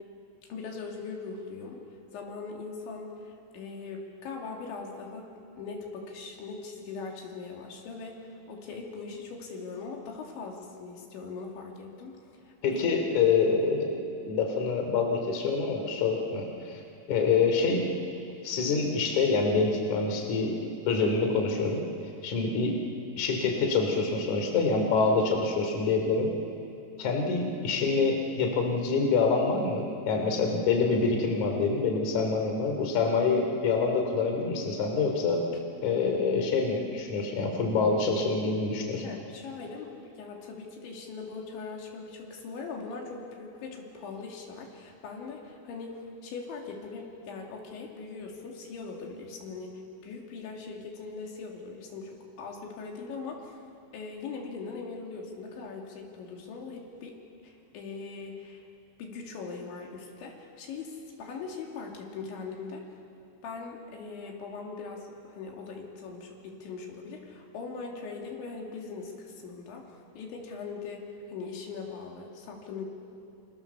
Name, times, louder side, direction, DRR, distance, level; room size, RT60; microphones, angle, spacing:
voice 1, 0.5-1.8 2.1-5.3 5.6-12.8 15.8-15.9 24.7-24.8 32.3-32.4 35.5-35.6 39.0-39.9 40.2-53.6 53.9-57.2 57.4-58.6 59.0-62.8 63.4-72.9, left 4 dB, 85° left, 0 dB, 5.1 m, -40 dB
voice 2, 12.6-16.8 17.1-17.9 18.4-21.9 22.2-22.8 23.2-26.3 27.0-35.4 35.8-39.0, left 4 dB, 45° left, 3 dB, 3.9 m, -26 dB
28.5 x 27.5 x 7.1 m, 2.6 s
omnidirectional pair, 5.2 m